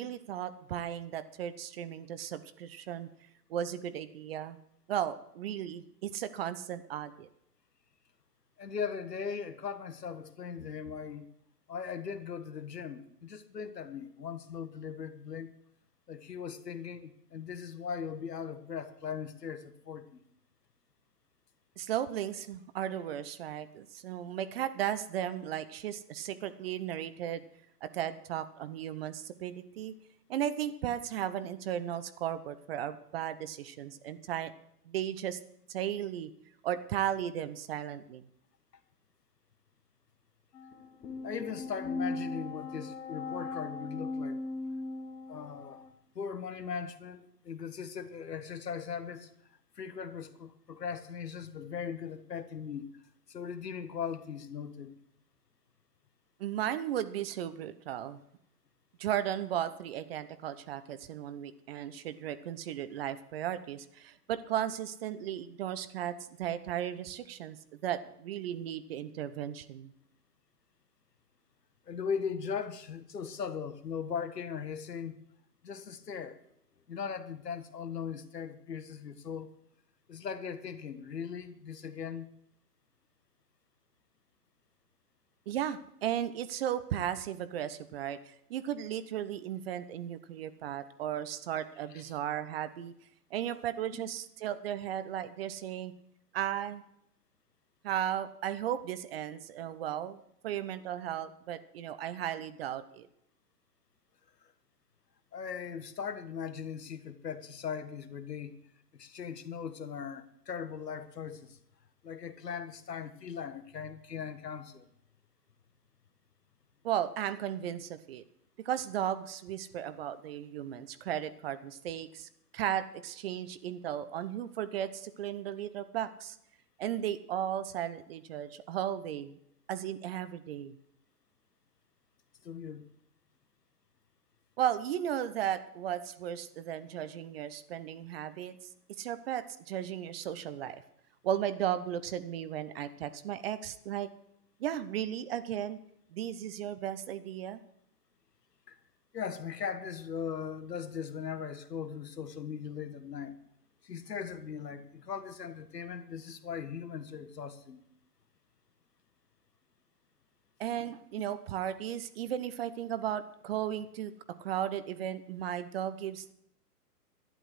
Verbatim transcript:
Really thought buying that third streaming the subscription was a good idea. Well, really, it's a constant audit. And the other day, I caught myself explaining to him why, why I didn't go to the gym. He just blinked at me, one slow, deliberate blink, like he was thinking, and this is why you'll be out of breath climbing stairs at forty. Slow blinks are the worst, right? So my cat does them like she's secretly narrated a TED talk on human stupidity. And I think pets have an internal scoreboard for our bad decisions, and ti- they just tally or tally them silently. I even start imagining what this report card would look like. Uh, Poor money management, inconsistent exercise habits, frequent pros- procrastinations, but very good at petting me. So redeeming qualities noted. Mine would be so brutal. Jordan bought three identical jackets in one week and should reconsider life priorities, but consistently ignores cats' dietary restrictions that really need the intervention. And the way they judge, it's so subtle. No barking or hissing, just a stare. You know that intense, all-knowing stare that pierces your soul? It's like they're thinking, really? This again? Yeah, and it's so passive aggressive, right? You could literally invent a new career path or start a bizarre hobby, and your pet would just tilt their head like they're saying, I how I hope this ends uh, well for your mental health, but you know, I highly doubt it. I've started imagining secret pet societies where they exchange notes on our terrible life choices, like a clandestine feline or can- canine council. Well, I'm convinced of it. Because dogs whisper about their humans' credit card mistakes, cat exchange intel on who forgets to clean the litter box, and they all silently judge all day, as in every day. Still you. Well, you know that what's worse than judging your spending habits? It's your pets judging your social life. While my dog looks at me when I text my ex, like, yeah, really, again, this is your best idea? Yes, my cat this, uh, does this whenever I scroll through social media late at night. She stares at me like, you call this entertainment? This is why humans are exhausting. And, you know, parties, even if I think about going to a crowded event, my dog gives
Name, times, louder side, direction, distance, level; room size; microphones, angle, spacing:
voice 1, 0.0-3.1 3.5-4.6 4.9-7.3 21.8-27.4 27.8-29.9 30.3-34.5 34.9-35.4 35.7-36.3 36.6-38.2 56.4-58.2 59.0-69.9 85.5-92.9 93.3-95.9 96.3-96.8 97.8-103.1 116.8-118.2 118.6-126.4 126.8-129.4 129.7-130.8 134.6-138.6 139.0-140.8 141.2-144.1 144.6-145.8 146.1-147.6 160.6-164.1 164.4-166.3, right 10 dB, 40° right, 0.9 m, -35 dB
voice 2, 8.6-11.3 11.7-15.5 16.1-20.2 41.2-44.4 45.3-45.8 46.2-49.3 49.8-52.9 53.3-55.0 71.9-75.2 75.6-76.4 76.9-79.5 80.1-82.3 91.9-92.0 93.9-94.0 105.3-108.6 108.9-111.6 112.0-114.9 132.4-132.9 148.7-148.8 149.1-153.4 153.8-157.8, left 7 dB, 75° left, 1.6 m, -39 dB
sound 1, 40.5-45.9, left 3 dB, 10° left, 0.5 m, -38 dB
12.0 x 10.0 x 6.2 m
hypercardioid pair, 130°, 48 cm